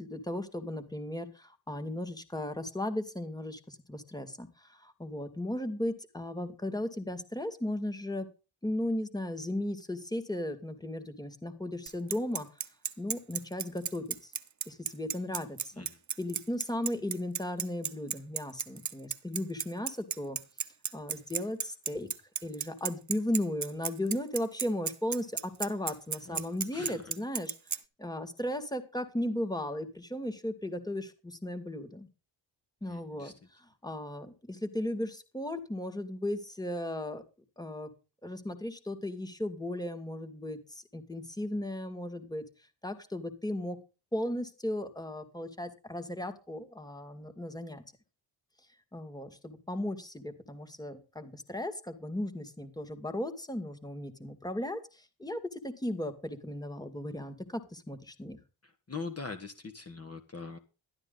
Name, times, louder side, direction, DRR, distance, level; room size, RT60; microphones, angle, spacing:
voice 1, 0.0-8.3 8.6-12.5 13.0-14.3 14.7-15.8 16.2-20.4 20.9-22.1 22.4-32.1 32.8-37.2 37.6-37.9 38.2-42.4 42.8-43.8 44.1-47.8 48.9-58.4, left 1 dB, 10° left, 9 dB, 2.3 m, -36 dB
Bicycle, 11.9-27.8, right 7 dB, 35° right, 1.1 m, -33 dB
voice 2, 32.9-33.3 58.9-60.6, left 4 dB, 30° left, 7 dB, 1.7 m, -41 dB
12.5 x 12.0 x 4.0 m, 0.31 s
cardioid pair, 115°, 48 cm